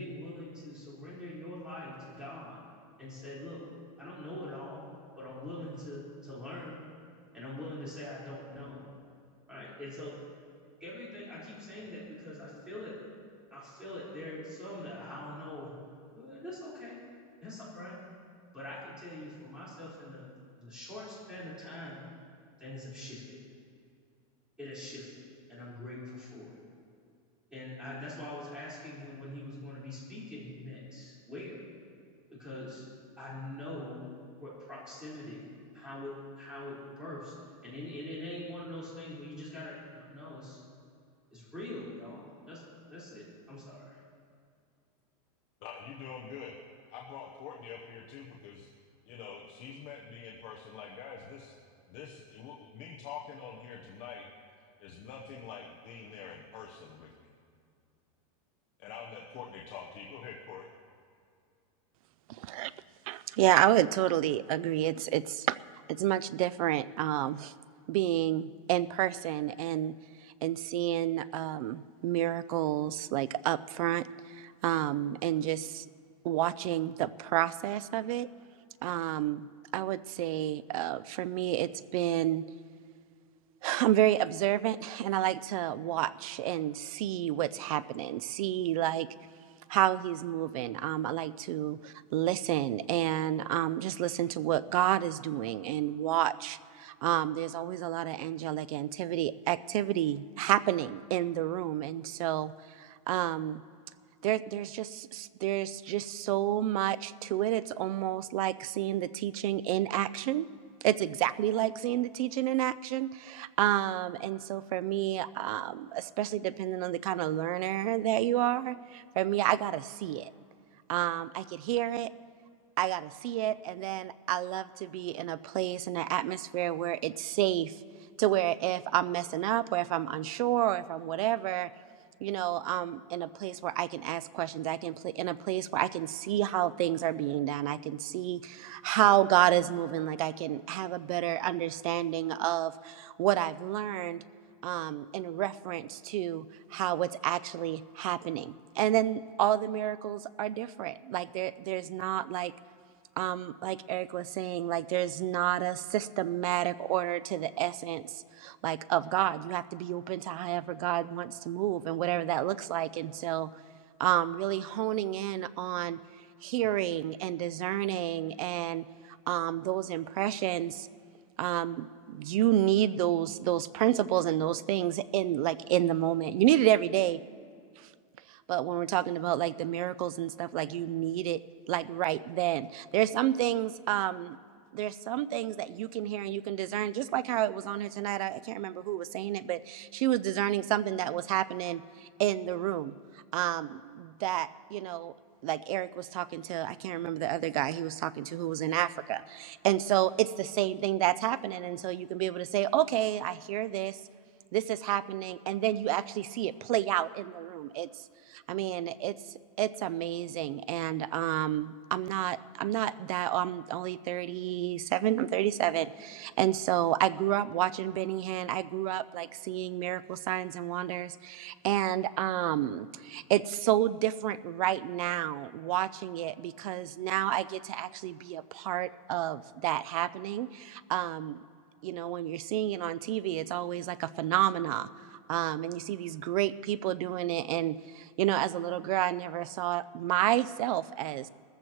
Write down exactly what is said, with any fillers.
willing to surrender your life to God and said, look, I don't know it all, but I'm willing to, to learn, and I'm willing to say I don't know, right? And so everything, I keep saying that because I feel it. I feel it. There's some that I don't know. That's okay. That's all right. But I can tell you for myself, in the, the short span of time, things have shifted. It has shifted, and I'm grateful for it. And I, that's why I was asking him when he was going to be speaking next, where? Because I know what proximity, how it how it bursts. And it, it, it ain't one of those things where you just gotta, no, it's, it's real, y'all. That's, that's it. I'm sorry. No, you're doing good. I brought Courtney up here too because, you know, she's met me in person. Like, guys, this, this, me talking on here tonight is nothing like being there in person with me. And I'll let Courtney talk to you. Go ahead, Courtney. Yeah, I would totally agree. It's it's it's much different um, being in person and and seeing um, miracles like up front um, and just watching the process of it. Um, I would say uh, for me, it's been. I'm very observant, and I like to watch and see what's happening, see like how he's moving. Um, I like to listen and um, just listen to what God is doing and watch. Um, there's always a lot of angelic activity activity happening in the room, and so um, there, there's just there's just so much to it. It's almost like seeing the teaching in action. It's exactly like seeing the teaching in action. Um, and so for me, um, especially depending on the kind of learner that you are, for me, I got to see it. Um, I could hear it. I got to see it. And then I love to be in a place, in an atmosphere where it's safe, to where if I'm messing up or if I'm unsure or if I'm whatever, you know, um, in a place where I can ask questions, I can play in a place where I can see how things are being done. I can see how God is moving. Like I can have a better understanding of what I've learned um, in reference to how it's actually happening. And then all the miracles are different. Like there, there's not like, um, like Eric was saying, like there's not a systematic order to the essence like of God. You have to be open to however God wants to move and whatever that looks like. And so um, really honing in on hearing and discerning and um, those impressions, um, you need those those principles and those things in like in the moment. You need it every day. But when we're talking about like the miracles and stuff, like you need it like right then. There's some things um, there's some things that you can hear and you can discern, just like how it was on here tonight. I, I can't remember who was saying it, but she was discerning something that was happening in the room. Um, that, you know, like Eric was talking to, I can't remember the other guy he was talking to who was in Africa. And so it's the same thing that's happening. And so you can be able to say, okay, I hear this, this is happening. And then you actually see it play out in the room. It's, I mean, it's it's amazing, and um, I'm not I'm not that I'm only thirty-seven. I'm thirty-seven, and so I grew up watching Benny Hinn. I grew up like seeing miracle signs and wonders, and um, it's so different right now watching it because now I get to actually be a part of that happening. Um, you know, when you're seeing it on T V, it's always like a phenomena, um, and you see these great people doing it, and you know, as a little girl, I never saw myself as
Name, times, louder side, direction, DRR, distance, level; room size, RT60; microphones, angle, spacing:
voice 1, 0.0-2.6 3.0-3.6 4.0-4.8 5.2-6.8 7.3-8.8 9.5-10.1 10.8-13.0 13.5-15.7 16.1-17.0 17.4-18.0 18.5-20.3 20.6-22.0 22.6-23.4 24.6-25.2 25.5-26.6 27.5-31.6 32.3-32.9 33.2-34.0 34.4-35.4 35.7-37.3 37.6-40.6 41.3-42.6 42.9-44.0, left 1 dB, 5° right, -9 dB, 4.2 m, -43 dB
voice 2, 45.6-46.5 46.9-48.7 49.1-51.5 51.9-54.3 54.8-57.3 58.8-60.7, left 7 dB, 35° left, -1 dB, 0.9 m, -45 dB
voice 3, 62.3-62.7 63.1-65.6 65.9-67.5 67.9-69.9 70.4-75.9 76.2-78.3 78.8-79.5 79.7-82.4 83.6-89.1 89.7-103.6 104.2-110.5 110.8-120.3 120.9-122.1 122.8-127.7 128.2-131.7 132.2-144.2 144.6-146.5 146.7-152.5 153.2-163.5 164.0-166.0 166.4-170.9 171.4-177.2 177.8-177.9 178.3-181.4 181.7-184.4 184.7-193.0 193.3-195.1 195.4-204.0 204.5-207.9 208.3-209.2 209.6-231.4 231.8-241.3, right 13 dB, 65° right, 19 dB, 0.4 m, -30 dB
19.0 x 14.0 x 3.0 m, 2.3 s
supercardioid pair, 165°, 19 cm